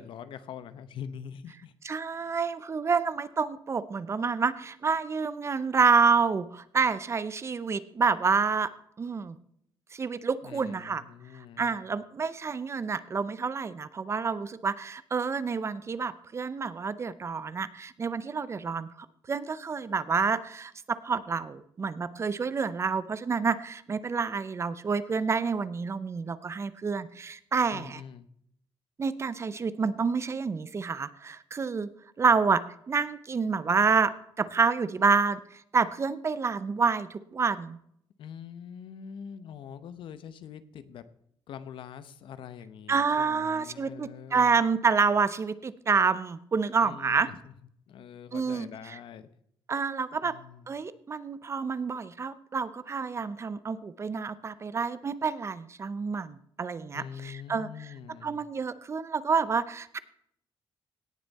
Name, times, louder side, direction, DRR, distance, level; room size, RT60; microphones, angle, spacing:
voice 1, 0.0-1.7 2.1-2.4 10.4-11.8 27.7-28.3 38.2-41.1 41.5-44.6 46.8-47.5 47.9-49.3 50.2-50.7 56.9-58.4, left 8 dB, 65° left, 13 dB, 1.0 m, -44 dB
voice 2, 1.8-8.7 9.0-9.4 9.9-11.0 11.6-18.9 19.3-28.0 29.0-31.9 32.2-37.8 42.9-47.3 48.3-48.7 49.7-50.3 50.7-57.7 58.2-60.0, right 5 dB, 30° right, 16 dB, 0.7 m, -28 dB
17.5 x 7.1 x 4.2 m, 0.70 s
cardioid pair, 125°, 9 cm